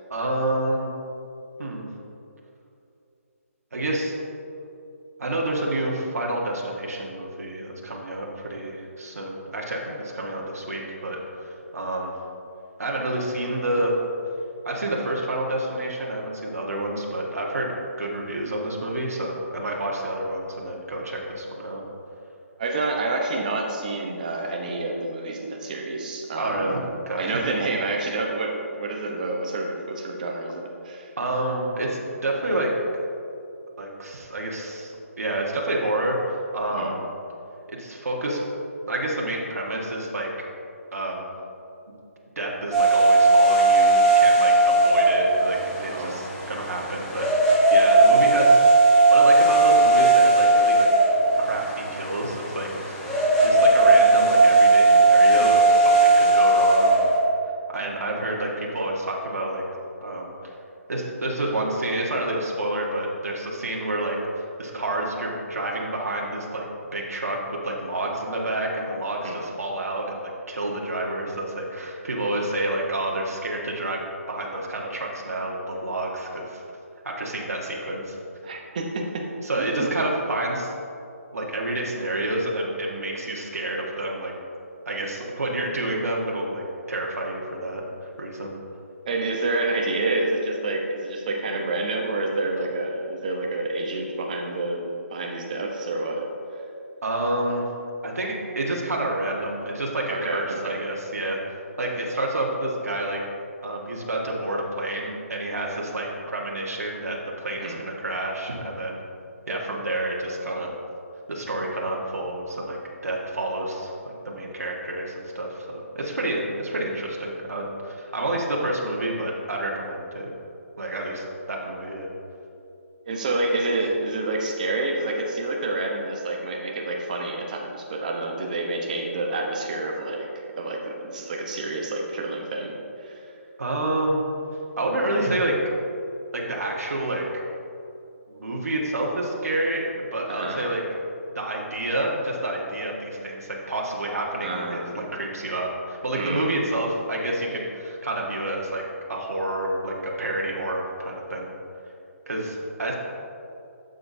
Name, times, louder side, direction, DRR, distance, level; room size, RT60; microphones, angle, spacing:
voice 1, 0.1-0.9 1.6-1.9 3.7-4.1 5.2-12.1 12.8-14.0 14.6-17.7 18.0-21.8 26.3-26.8 27.1-27.5 31.2-32.7 33.8-37.0 37.7-38.4 38.8-40.3 40.9-41.3 42.3-48.6 49.1-50.9 51.4-53.0 53.4-57.1 57.7-59.6 60.0-60.5 60.9-76.6 77.0-78.2 79.4-80.7 81.3-84.3 84.8-88.5 97.0-97.7 98.0-101.4 101.8-103.2 103.6-109.0 109.5-110.7 111.3-120.3 120.8-122.1 133.6-134.2 134.8-135.6 136.3-137.2 138.3-140.8 141.3-148.8 149.1-151.5 152.3-152.9, right 1 dB, 85° right, -2 dB, 1.5 m, -28 dB
voice 2, 22.6-26.8 27.2-31.1 36.7-36.9 45.9-46.3 69.2-69.4 78.4-79.2 79.6-79.9 89.1-96.3 100.1-100.8 107.6-107.8 123.1-130.3 130.6-133.3 140.3-140.6 144.4-144.9 146.1-146.6, right 2 dB, 30° right, 0 dB, 1.0 m, -28 dB
sound 1, 42.7-57.2, right 2 dB, 5° left, 1.1 m, -17 dB
11.5 x 6.8 x 2.7 m, 2.7 s
hypercardioid pair, 170°, 8 cm